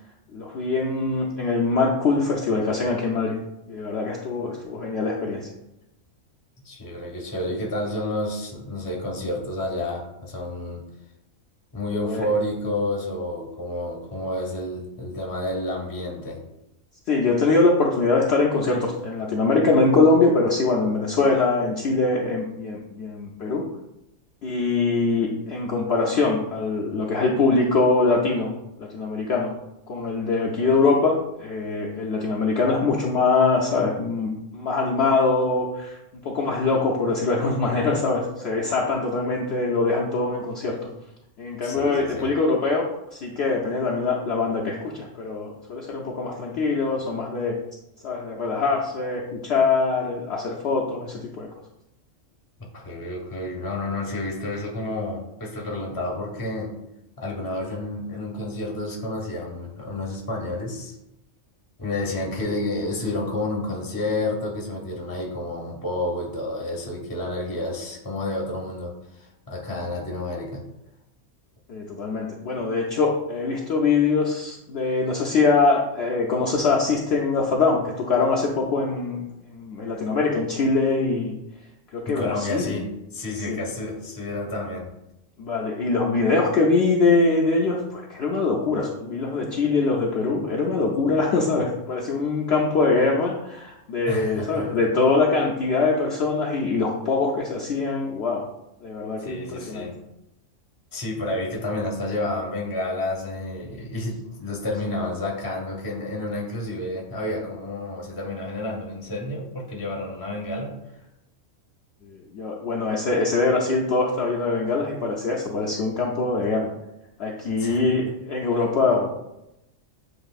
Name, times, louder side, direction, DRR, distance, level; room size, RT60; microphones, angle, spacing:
voice 1, 0.3-3.3 3.7-5.4 12.0-12.3 17.1-23.6 24.4-28.5 28.8-29.5 29.9-36.0 36.2-40.8 41.4-42.8 43.1-47.5 48.0-51.5 71.7-81.4 81.9-82.7 83.5-83.6 85.4-98.5 98.8-99.9 112.0-116.7 117.2-119.1, left 3 dB, 60° left, -1 dB, 0.8 m, -23 dB
voice 2, 6.6-10.8 11.7-16.4 41.6-42.3 52.7-56.7 57.2-61.0 61.8-70.6 82.1-84.9 94.1-94.9 99.2-100.0 100.9-110.7 117.6-118.1, left 1 dB, 20° left, -2 dB, 0.8 m, -30 dB
7.8 x 2.8 x 2.4 m, 0.87 s
omnidirectional pair, 1.4 m